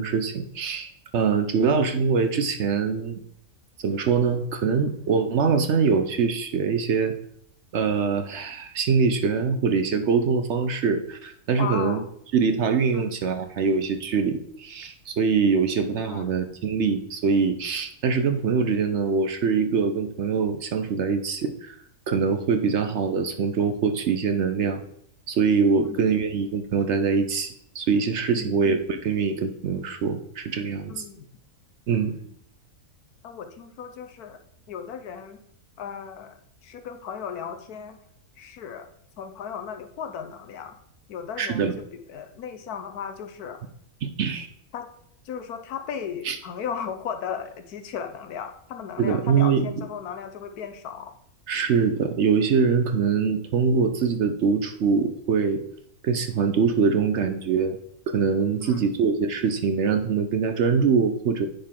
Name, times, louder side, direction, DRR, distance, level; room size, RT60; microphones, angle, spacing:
voice 1, 0.0-3.2 3.8-7.1 7.7-12.0 12.3-21.8 22.1-24.8 25.3-31.0 31.9-32.1 41.4-41.7 44.0-44.5 46.2-46.4 49.0-49.9 51.5-55.6 56.0-57.8 58.1-61.5, right 5 dB, 60° right, 8 dB, 0.8 m, -23 dB
voice 2, 11.6-12.1 12.9-13.1 16.1-16.3 25.8-26.0 28.3-28.7 30.9-31.2 31.9-32.2 33.2-34.4 34.7-35.4 35.8-38.0 38.4-38.9 39.2-40.8 41.1-43.6 44.7-44.9 45.2-51.1 58.6-58.8, left 7 dB, 85° left, 8 dB, 1.3 m, -36 dB
9.5 x 4.7 x 3.6 m, 0.71 s
omnidirectional pair, 1.6 m